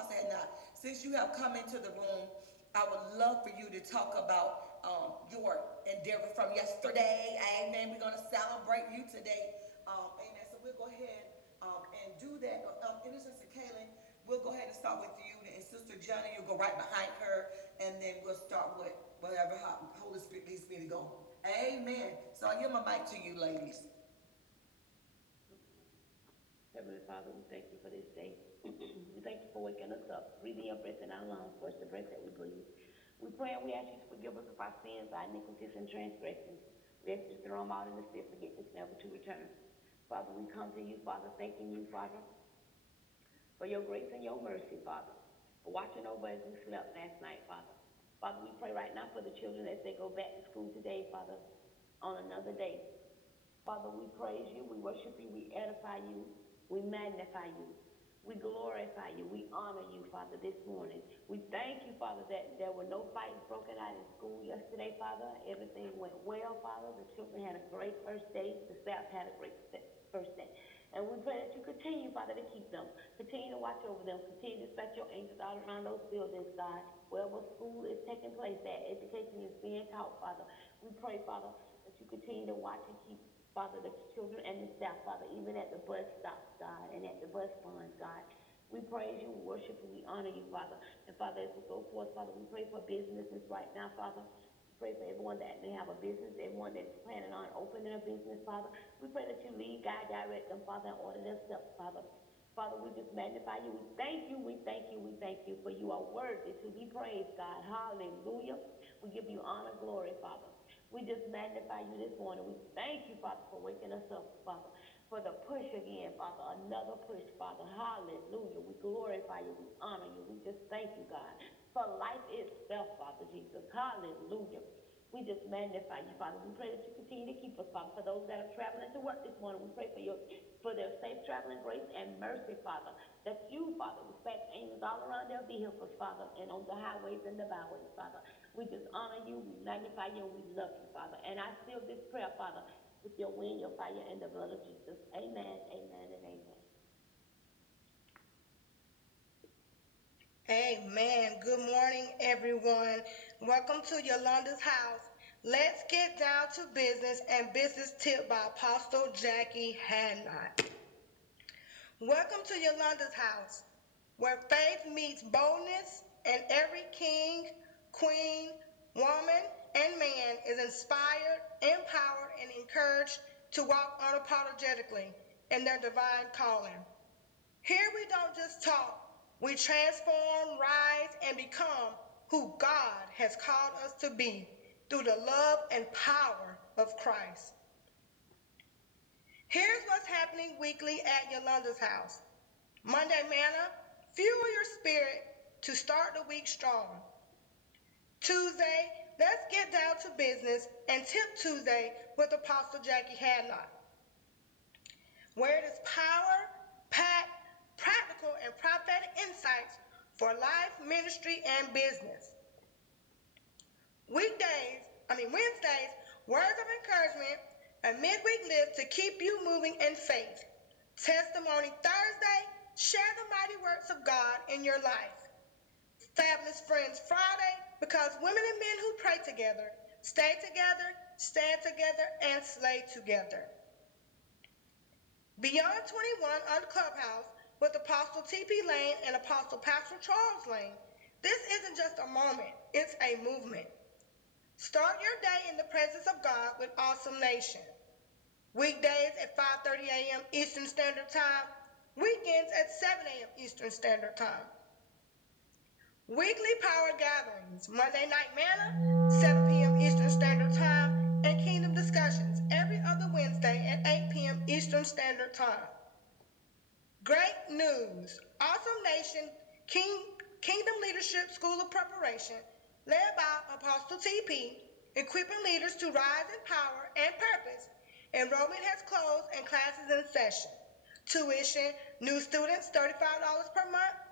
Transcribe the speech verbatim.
said, now, since you have come into the room, I would love for you to talk about um, your endeavor from yesterday. Amen. We're going to celebrate you today. Um, amen. So we'll go ahead um, and do that. Um, and Sister Kaylin, we'll go ahead and start with you. And Sister Johnny, you'll go right behind her. And then we'll start with whatever Holy Spirit leads me to go. Amen. So I give my mic to you, ladies. Heavenly Father, we thank you for this day. We thank you for waking us up, breathing your breath in our lungs, for the breath that we breathe. We pray and we ask you to forgive us of our sins, our iniquities, and transgressions. We ask you to throw them out in the sea of forgiveness, never to return. Father, we come to you, Father, thanking you, Father, for your grace and your mercy, Father, for watching over as we slept last night, Father. Father, we pray right now for the children as they go back to school today, Father, on another day. Father, we praise you, we worship you, we edify you, we magnify you. We glorify you. We honor you, Father, this morning. We thank you, Father, that there were no fights broken out in school yesterday, Father. Everything went well, Father. The children had a great first day. The staff had a great first day. And we pray that you continue, Father, to keep them. Continue to watch over them. Continue to dispatch your angels all around those buildings, God. Wherever school is taking place, that education is being taught, Father. We pray, Father, that you continue to watch and keep, Father, the children and the staff, Father, even at the bus stops, God, and at the bus funds, God. We praise you, we worship you, we honor you, Father. And, Father, as we go forth, Father, we pray for businesses right now, Father. We pray for everyone that may have a business, everyone that's planning on opening a business, Father. We pray that you lead, guide, direct them, Father, and order their steps, Father. Father, we just magnify you. We thank you, we thank you, we thank you, for you are worthy to be praised, God. Hallelujah. We give you honor, glory, Father. We just magnify you this morning. We thank you, Father, for waking us up, Father, for the push again, Father, another push, Father. Hallelujah. We glorify you. We honor you. We just thank you, God, for life itself, Father Jesus. Hallelujah. We just magnify you, Father. We pray that you continue to keep us, Father. For those that are traveling to work this morning, we pray for your for their safe traveling grace and mercy, Father. That you, Father, dispatch angels all around their vehicles, Father, and on the highways and the byways, Father. We just honor you, we magnify you, and we love you, Father. And I seal this prayer, Father, with your wind, your fire, and the blood of Jesus. Amen, amen, and amen. Amen. Good morning, everyone. Welcome to Yolanda's house. Let's get down to business, and business tip by Apostle Jackie Hadnot. Welcome to Yolanda's house, where faith meets boldness, and every king, queen, woman, and man is inspired, empowered, and encouraged to walk unapologetically in their divine calling. Here we don't just talk, we transform, rise, and become who God has called us to be through the love and power of Christ. Here's what's happening weekly at Yolanda's house. Monday Manna, fuel your spirit to start the week strong. Tuesday, let's get down to business, and Tip Tuesday with Apostle Jackie Hadnot, where it is power-packed, practical, and prophetic insights for life, ministry, and business. Weekdays, I mean Wednesdays, words of encouragement, a midweek lift to keep you moving in faith. Testimony Thursday, share the mighty works of God in your life. Fabulous Friends Friday, because women and men who pray together, stay together, stand together, and slay together. Beyond twenty-one on Clubhouse with Apostle T P Lane and Apostle Pastor Charles Lane. This isn't just a moment, it's a movement. Start your day in the presence of God with Awesome Nation. Weekdays at five thirty a m Eastern Standard Time, weekends at seven a m Eastern Standard Time. Weekly power gatherings, Monday Night Manna, seven p m Eastern Standard Time, and Kingdom Discussions every other Wednesday at eight p m Eastern Standard Time. Great news, Awesome Nation King, Kingdom Leadership School of Preparation, led by Apostle T P, equipping leaders to rise in power and purpose. Enrollment has closed and classes in session. Tuition, new students thirty-five dollars per month,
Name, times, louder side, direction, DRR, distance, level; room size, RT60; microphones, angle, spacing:
voice 1, 0.0-2.3 2.7-4.5 4.8-9.5 9.9-11.3 11.6-13.9 14.2-19.0 19.2-21.1 21.4-22.2 22.4-23.8, right 3 dB, 60° right, 7 dB, 1.3 m, -38 dB
voice 2, 25.5-25.9 26.7-28.3 28.6-36.6 37.0-39.5 40.1-42.2 43.3-45.0 45.6-47.6 48.2-51.4 52.0-52.8 53.7-56.3 56.7-57.7 58.2-69.5 70.1-76.8 77.1-81.5 82.2-83.2 83.5-94.3 94.8-102.0 102.6-121.5 121.7-124.6 125.1-126.8 127.1-142.8 143.0-146.6, equal, ahead, 2 dB, 1.5 m, -46 dB
voice 3, 150.5-160.5 161.7-163.5 164.2-166.0 166.2-167.5 167.9-168.5 168.9-169.5 169.7-173.2 173.5-175.1 175.5-176.8 177.6-178.9 179.4-181.9 182.3-184.5 184.9-187.3 189.5-192.2 192.8-193.7 194.2-195.2 195.6-197.0 198.2-198.9 199.2-201.9 202.2-203.7 205.4-206.5 206.9-207.3 207.8-209.7 210.2-212.2 214.1-214.8 215.1-217.4 217.8-220.3 221.0-222.5 222.8-225.1 226.2-227.6 227.9-229.7 230.0-230.9 231.2-233.5 235.4-237.2 237.6-240.8 241.2-243.6 244.6-247.7 248.5-251.5 252.0-254.5 256.1-258.7 259.1-260.9 261.2-265.7 267.0-269.3 269.7-270.1 270.4-272.4 272.9-274.5 275.0-277.6 278.0-280.6 281.1-283.9, left 5 dB, 50° left, 12 dB, 0.7 m, -33 dB
Wind instrument woodwind instrument, 258.6-264.8, right 2 dB, 35° right, 0.3 m, -30 dB
21.5 x 13.0 x 3.3 m, 1.3 s
head